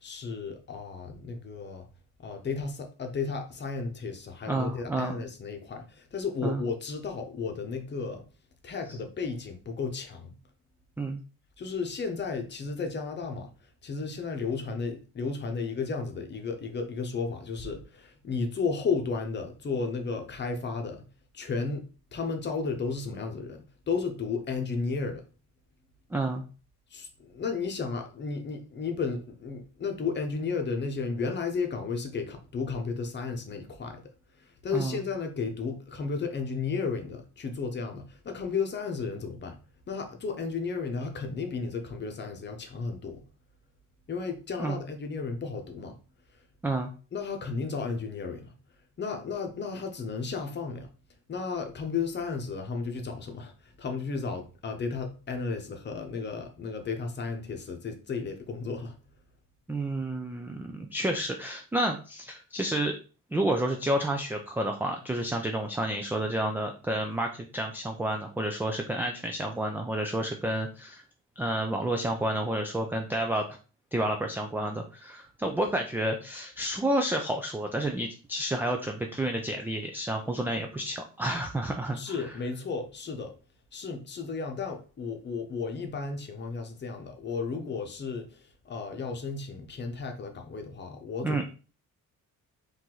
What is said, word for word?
是啊、呃、那个呃 data 呃 data scientist 还有那个 data analyst 那一块，但是我我知道我的那个 tech 的背景不够强，嗯，就是现在其实，在加拿大嘛，其实现在流传的流传的一个这样子的一个一个一个说法，就是你做后端的，做那个开发的，全他们招的都是什么样子的人？都是读 engineer 的，嗯。那你想啊，你你你本那读 engineer 的那些人，原来这些岗位是给读 computer science 那一块的，但是现在呢，给读 computer engineering 的去做这样的，那 computer science 的人怎么办？那他做 engineering 的，他肯定比你这 computer science 要强很多，因为加拿大的 engineering 不好读嘛，嗯，那他肯定招 engineering 了，那那那他只能下放了呀，那 computer science 他们就去找什么？他们就去找啊、uh, data analyst 和那个那个 data scientist 这这一类的工作了。嗯，确实。那其实如果说是交叉学科的话，就是像这种像你说的这样的跟 market 这样相关的，或者说是跟安全相关的，或者说是跟呃网络相关的，或者说跟 develop developer 相关的。但我感觉说是好说，但是你其实还要准备对应的简历，实际上工作量也不小。是，没错，是的。是是这样，但我我我一般情况下是这样的，我如果是呃要申请偏 tech 的岗位的话，我总、嗯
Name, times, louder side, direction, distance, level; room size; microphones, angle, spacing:
voice 1, 0.0-1.9 2.2-8.2 8.6-10.3 11.6-13.5 13.8-21.1 21.3-21.9 22.1-25.2 26.9-34.1 34.4-39.6 39.9-43.2 44.1-46.0 47.1-48.5 49.0-50.9 51.3-59.0 81.9-83.3 83.7-91.4, left 4 dB, 35° left, 0.9 m, -33 dB
voice 2, 4.5-5.1 6.4-6.6 11.0-11.2 26.1-26.4 34.7-35.0 44.6-44.8 46.6-46.9 59.7-63.0 63.3-71.0 71.4-73.4 73.9-82.3 91.2-91.4, right 1 dB, 5° right, 0.4 m, -30 dB
4.6 x 2.7 x 3.8 m
cardioid pair, 155°, 31 cm